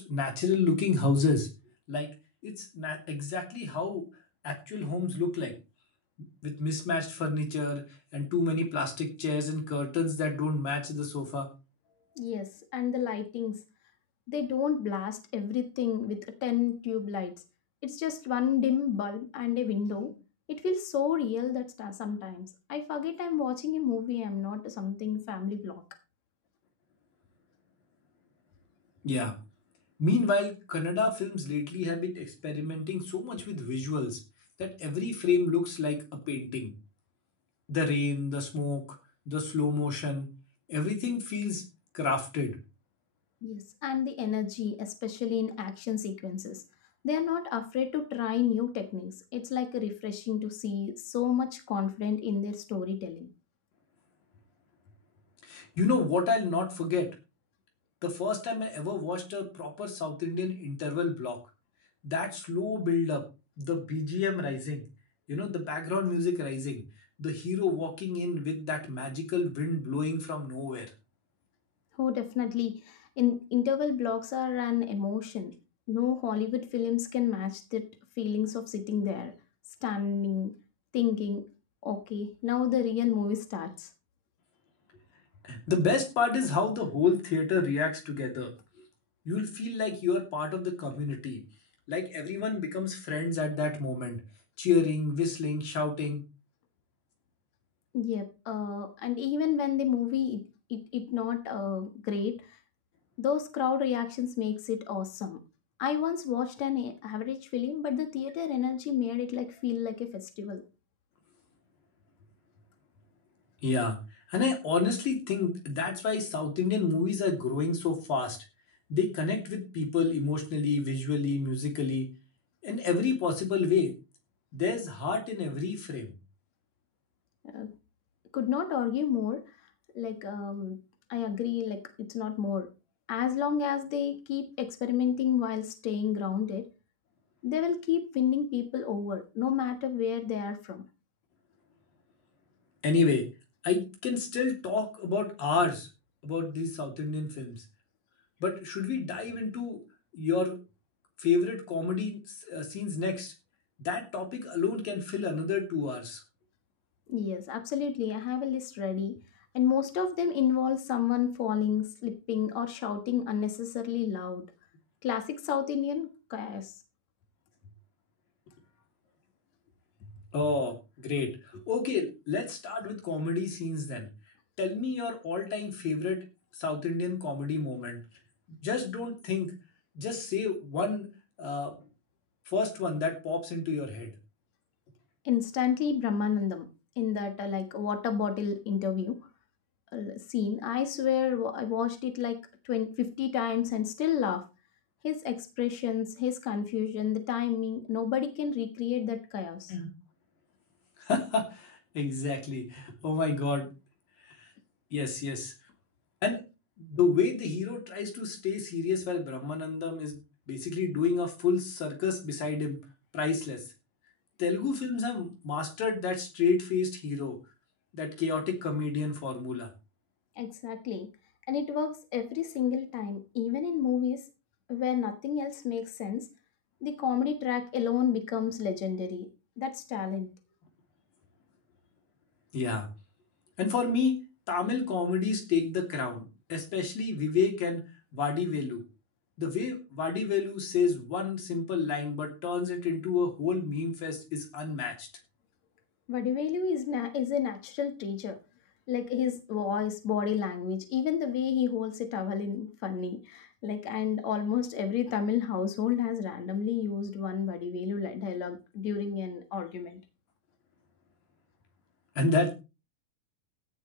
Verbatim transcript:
natural looking houses. Like it's na- exactly how actual homes look like, with mismatched furniture and too many plastic chairs and curtains that don't match the sofa. Yes, and the lightings. They don't blast everything with ten tube lights. It's just one dim bulb and a window. It feels so real that sta- sometimes I forget I'm watching a movie, I'm not something family vlog. Yeah. Meanwhile, Kannada films lately have been experimenting so much with visuals that every frame looks like a painting. The rain, the smoke, the slow motion, everything feels crafted. Yes, and the energy, especially in action sequences. They are not afraid to try new techniques. It's like refreshing to see so much confident in their storytelling. You know what I'll not forget? The first time I ever watched a proper South Indian interval block. That slow build up, the B G M rising, you know, the background music rising, the hero walking in with that magical wind blowing from nowhere. Oh, definitely. In interval blocks are an emotion. No Hollywood films can match that feelings of sitting there, standing, thinking, okay, now the real movie starts. The best part is how the whole theater reacts together. You'll feel like you are part of the community, like everyone becomes friends at that moment, cheering, whistling, shouting. Yep. Uh, and even when the movie it, it, it not uh, great, those crowd reactions makes it awesome. I once watched an a- average film, but the theater energy made it like feel like a festival. Yeah, and I honestly think that's why South Indian movies are growing so fast. They connect with people emotionally, visually, musically, in every possible way. There's heart in every frame. Uh, could not argue more. Like um, I agree. Like it's not more. As long as they keep experimenting while staying grounded, they will keep winning people over, no matter where they are from. Anyway, I can still talk about hours about these South Indian films. But should we dive into your favorite comedy uh, scenes next? That topic alone can fill another two hours. Yes, absolutely. I have a list ready, and most of them involve someone falling, slipping, or shouting unnecessarily loud. Classic South Indian chaos. Oh, great. Okay, let's start with comedy scenes then. Tell me your all time favorite South Indian comedy moment. Just don't think, just say one uh, first one that pops into your head. Instantly Brahmanandam in that uh, like water bottle interview uh, scene. I swear wa- I watched it like twenty, fifty times and still laugh. His expressions, his confusion, the timing, nobody can recreate that chaos. Exactly. Oh my god. Yes, yes. And the way the hero tries to stay serious while Brahmanandam is basically doing a full circus beside him, priceless. Telugu films have mastered that straight faced hero, that chaotic comedian formula. Exactly. And it works every single time, even in movies where nothing else makes sense. The comedy track alone becomes legendary. That's talent. Yeah. And for me, Tamil comedies take the crown, especially Vivek and Vadivelu. The way Vadivelu says one simple line but turns it into a whole meme fest is unmatched. Vadivelu is, na- is a natural teacher. Like his voice, body language, even the way he holds a towel in funny. Like and almost every Tamil household has randomly used one Vadivelu li- dialogue during an argument. And that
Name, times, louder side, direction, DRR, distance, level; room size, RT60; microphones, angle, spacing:
voice 1, 0.0-1.5 1.9-2.1 2.4-4.1 4.4-5.5 6.4-7.8 8.1-11.5 20.0-20.1 29.0-29.3 30.0-34.2 34.6-36.7 37.7-38.8 39.3-40.3 40.7-41.6 41.9-42.6 55.4-57.1 58.0-61.4 62.0-63.3 63.6-64.8 65.3-66.8 67.2-70.9 85.4-88.5 89.3-91.4 91.9-94.2 94.6-96.2 113.6-114.0 114.3-118.4 118.9-122.1 122.6-123.9 124.5-126.1 142.8-143.3 143.6-145.9 146.2-147.6 148.4-149.8 150.1-150.6 151.2-153.3 153.8-156.2 170.3-170.8 171.0-174.1 174.6-176.2 176.5-178.0 178.5-179.5 180.0-181.1 181.4-181.8 182.5-184.1 199.7-199.9 201.0-203.7 204.3-204.5 204.9-205.5 206.2-206.4 206.8-210.2 210.5-212.8 213.1-213.6 214.4-217.4 217.9-219.7 232.5-232.9 233.6-234.1 234.5-237.8 238.1-238.8 239.4-245.1 262.2-262.5, left 4 dB, 75° left, 3 dB, 4.7 m, -30 dB
voice 2, 12.2-13.6 14.3-17.4 17.8-20.1 20.5-25.8 43.4-46.6 47.0-53.3 72.0-75.5 75.9-77.9 78.2-79.3 79.8-80.5 80.9-81.4 81.8-83.9 97.9-102.6 103.2-105.4 105.8-110.6 127.4-127.7 128.3-129.4 130.0-130.8 131.1-132.7 133.1-136.7 137.4-140.8 157.1-159.2 159.5-164.5 165.0-166.8 185.2-186.7 187.0-189.2 189.9-194.4 195.0-199.7 220.4-221.1 221.5-224.2 224.7-226.2 226.8-229.3 229.6-230.3 246.1-248.4 248.9-260.0, left 9 dB, 60° left, 6 dB, 2.5 m, -30 dB
16.5 x 10.5 x 3.3 m, 0.29 s
omnidirectional pair, 4.0 m